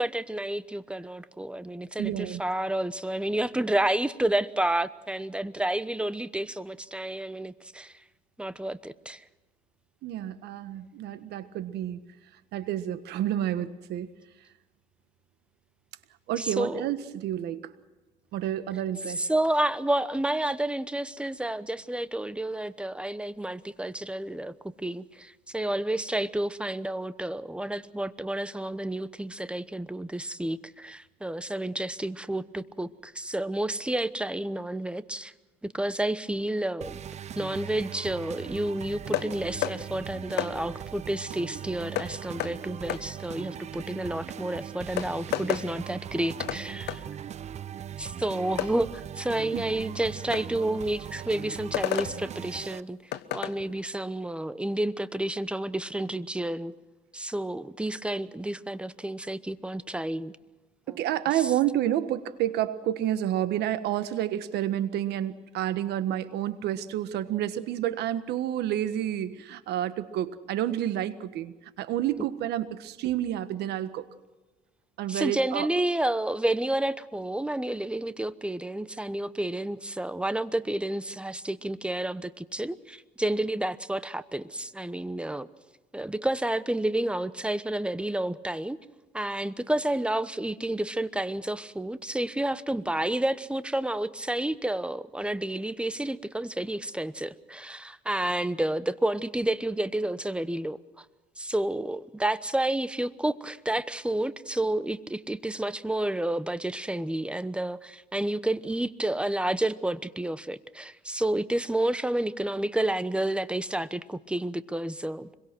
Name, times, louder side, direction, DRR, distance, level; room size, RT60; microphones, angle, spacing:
voice 1, 0.0-7.9 8.4-9.2 16.4-16.9 19.2-35.3 35.6-37.0 37.3-47.1 48.0-53.0 53.3-56.7 57.1-60.3 60.9-61.0 61.3-61.5 75.1-85.5 85.9-88.8 89.1-101.0 101.4-115.3, right 1 dB, 5° right, 14 dB, 1.0 m, -30 dB
voice 2, 2.0-2.4 10.0-12.0 12.5-14.1 16.3-17.7 18.3-19.3 49.5-49.6 60.9-74.1 75.0-75.7, right 12 dB, 75° right, 12 dB, 1.5 m, -29 dB
sound 1, 36.8-52.8, right 9 dB, 40° right, 0.7 m, -40 dB
sound 2, 39.1-39.3 39.6-39.8 40.4-40.5 42.0-42.1 42.4-42.5 42.9-43.0 44.4-44.5 45.0-45.7 46.4-46.6 46.9-47.0 48.6-48.7 50.3-50.5 51.7-52.1 53.1-53.5, left 14 dB, 80° left, 1.1 m, -30 dB
25.5 x 22.5 x 6.1 m, 1.2 s
cardioid pair, 110°, 17 cm